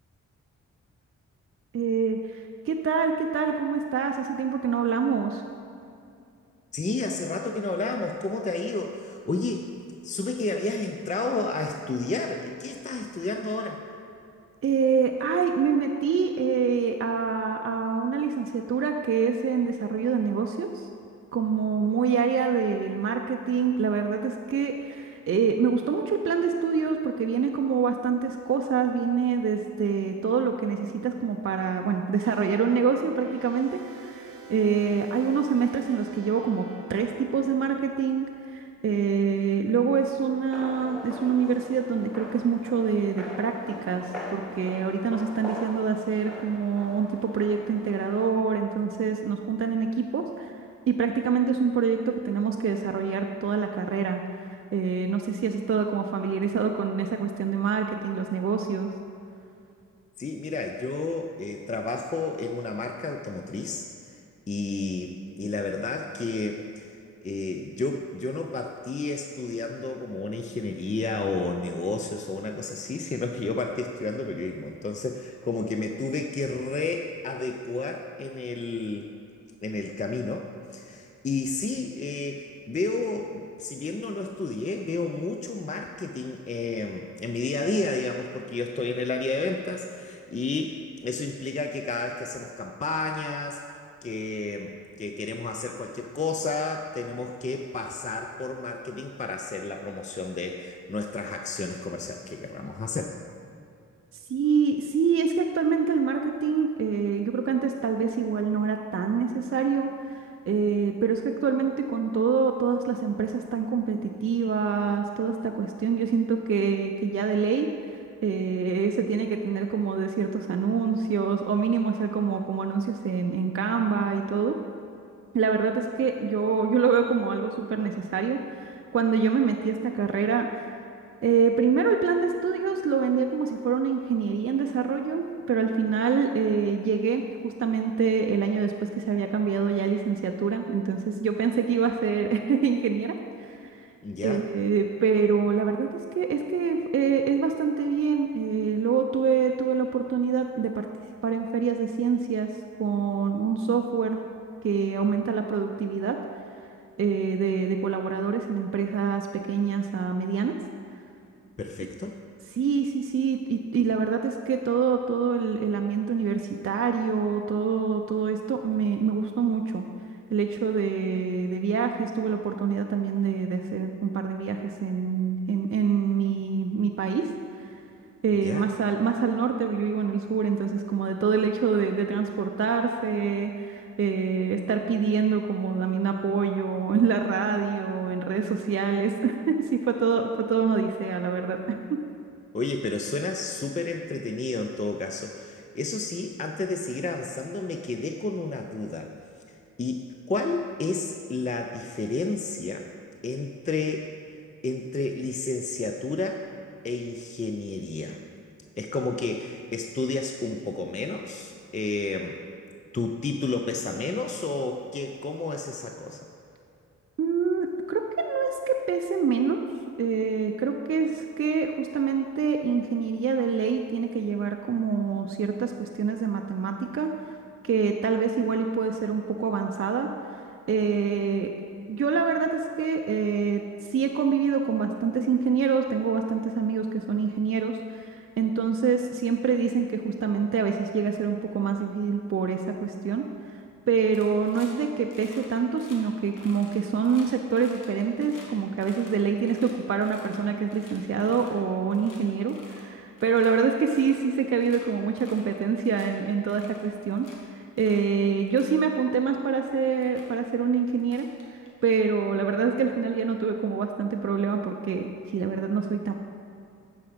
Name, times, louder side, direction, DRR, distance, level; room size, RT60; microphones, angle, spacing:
voice 1, 1.7-5.4 14.6-20.9 21.3-50.6 50.9-58.9 104.3-124.6 125.3-130.7 131.2-143.1 143.4-143.9 144.2-150.9 151.2-152.5 152.8-154.2 154.6-156.2 157.0-160.5 162.5-169.9 170.3-177.3 177.6-177.7 178.2-189.6 189.8-191.8 217.2-219.7 220.0-227.1 227.6-230.1 230.7-231.5 231.9-233.6 233.9-243.6 243.9-266.1, right 6 dB, 45° right, 4 dB, 0.5 m, -26 dB
voice 2, 6.7-9.7 10.0-13.8 60.2-64.2 64.5-65.1 65.4-79.1 79.6-90.8 91.0-93.6 94.0-103.2 144.0-144.4 161.6-162.2 178.4-178.7 192.5-199.1 199.8-200.0 200.3-202.9 203.2-204.1 204.6-206.4 206.8-208.2 208.8-212.3 212.9-216.2, left 3 dB, 25° left, 5 dB, 0.5 m, -31 dB
sound 1, 32.2-37.5, right 4 dB, 85° right, 0.8 m, -45 dB
sound 2, 40.5-48.3, equal, ahead, 1.7 m, -40 dB
sound 3, 244.1-244.8 245.1-245.5 245.8-246.0 246.3-248.5 248.8-250.4 250.7-251.6 251.9-252.2 252.5-252.9 253.2-253.5 253.9-254.9 255.2-255.6 255.8-256.1 256.5-257.4 257.8-258.1 258.4-258.8 259.6-259.7 260.0-260.3 261.0-261.9, left 2 dB, 80° left, 1.3 m, -49 dB
8.5 x 4.8 x 5.1 m, 2.5 s
cardioid pair, 55°, 31 cm